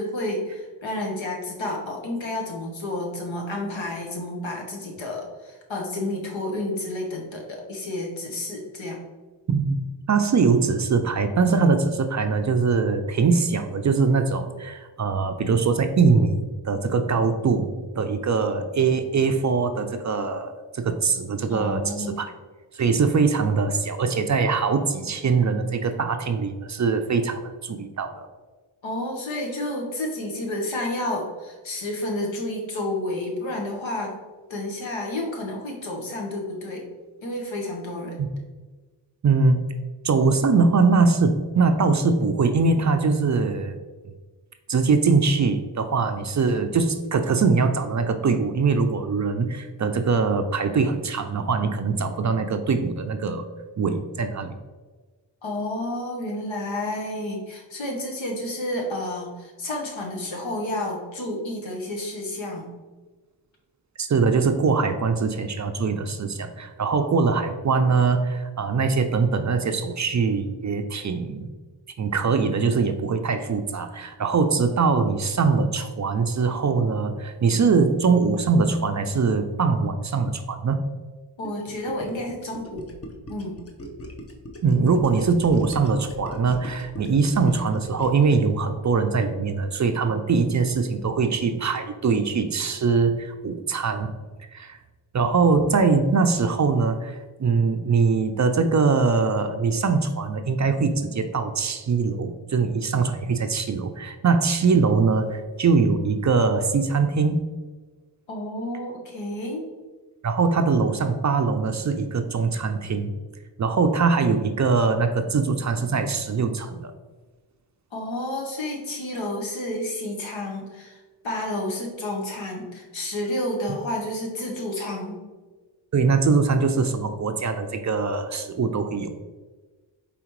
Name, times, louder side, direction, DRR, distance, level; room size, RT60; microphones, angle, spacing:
voice 1, 0.0-9.0 21.5-22.1 28.8-34.1 34.5-36.8 37.2-38.2 55.4-62.7 81.4-82.9 83.3-83.6 108.3-109.6 117.9-125.2, left 1 dB, 75° left, 0 dB, 1.2 m, -30 dB
voice 2, 9.5-22.3 22.7-28.3 38.2-38.3 39.2-39.6 40.0-43.8 44.7-53.5 53.8-54.6 64.0-71.5 72.0-80.8 84.6-94.1 94.5-94.8 95.1-107.4 110.2-113.1 113.6-116.9 125.9-129.1, right 4 dB, 40° right, 8 dB, 0.4 m, -22 dB
Gurgling, 81.4-88.5, equal, 30° left, 0.8 m, -39 dB
4.9 x 3.5 x 3.1 m, 1.3 s
cardioid pair, 50°, 47 cm